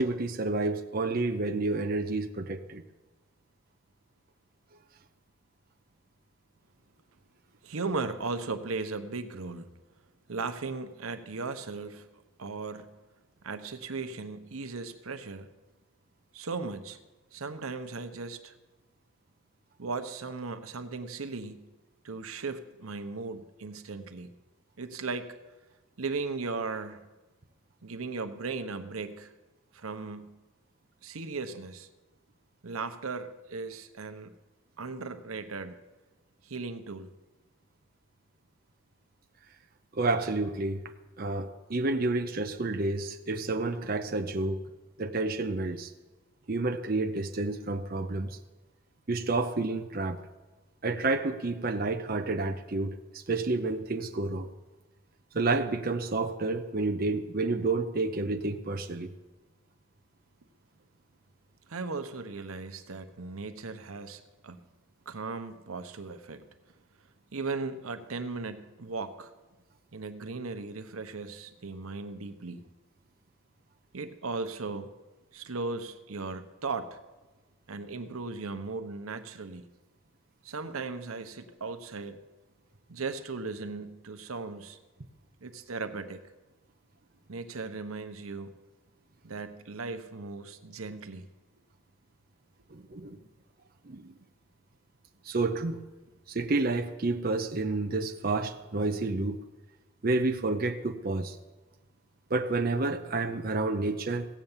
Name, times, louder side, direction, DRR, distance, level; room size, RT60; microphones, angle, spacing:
voice 1, 0.0-2.8 39.9-40.8 41.2-44.6 45.0-45.9 46.5-48.4 49.1-50.2 50.8-54.5 55.3-59.1 92.7-93.2 93.9-94.1 95.2-95.8 96.3-99.4 100.0-101.4 102.3-104.3, right 3 dB, 45° right, 5 dB, 0.7 m, -30 dB
voice 2, 7.6-9.7 10.3-12.9 13.4-15.5 16.3-17.0 17.3-18.6 19.8-21.7 22.0-24.3 24.8-25.4 26.0-27.1 27.8-29.3 29.7-30.4 31.0-31.9 32.6-34.3 34.8-35.8 36.4-37.1 61.7-64.6 65.1-66.4 67.3-69.3 69.9-72.6 73.9-74.9 75.3-77.0 77.7-79.7 80.4-82.2 82.9-84.8 85.4-86.2 87.3-88.5 89.2-91.2, right 4 dB, 80° right, 9 dB, 0.9 m, -37 dB
16.5 x 7.9 x 7.3 m, 1.2 s
head